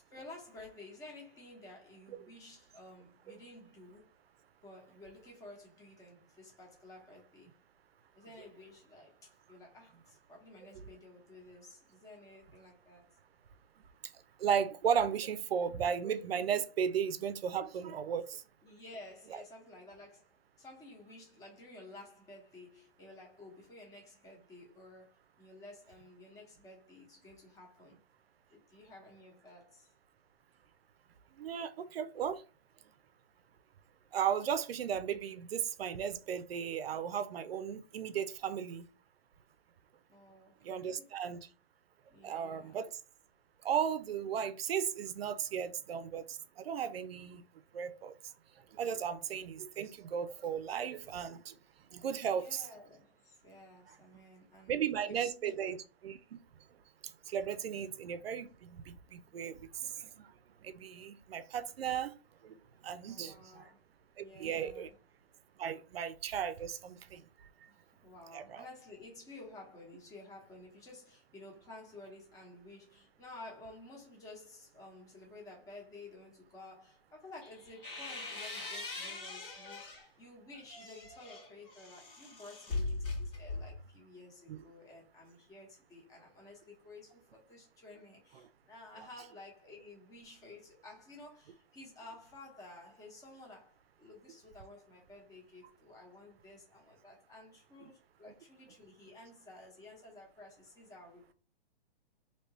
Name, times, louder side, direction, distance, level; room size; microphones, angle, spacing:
voice 1, 0.1-4.1 4.6-7.5 8.1-13.1 18.6-28.0 28.5-29.9 40.1-41.2 42.1-42.8 52.2-54.7 55.1-55.6 63.0-63.8 64.2-65.0 67.7-67.8 68.0-79.9 80.2-101.3, left 2 dB, 10° left, 1.0 m, -53 dB
voice 2, 14.4-18.4 31.4-32.4 34.1-38.9 40.6-41.5 42.2-42.9 43.6-47.4 47.7-48.1 48.7-51.6 51.9-52.7 54.7-56.4 57.0-60.3 60.6-62.1 62.4-62.6 62.8-63.6 64.2-64.9 65.6-67.3 68.3-68.6 84.5-84.6, right 8 dB, 80° right, 0.6 m, -35 dB
sound 1, 77.4-80.1 80.5-83.9, left 3 dB, 65° left, 1.8 m, -41 dB
3.3 x 2.9 x 3.0 m
hypercardioid pair, 145°, 30 cm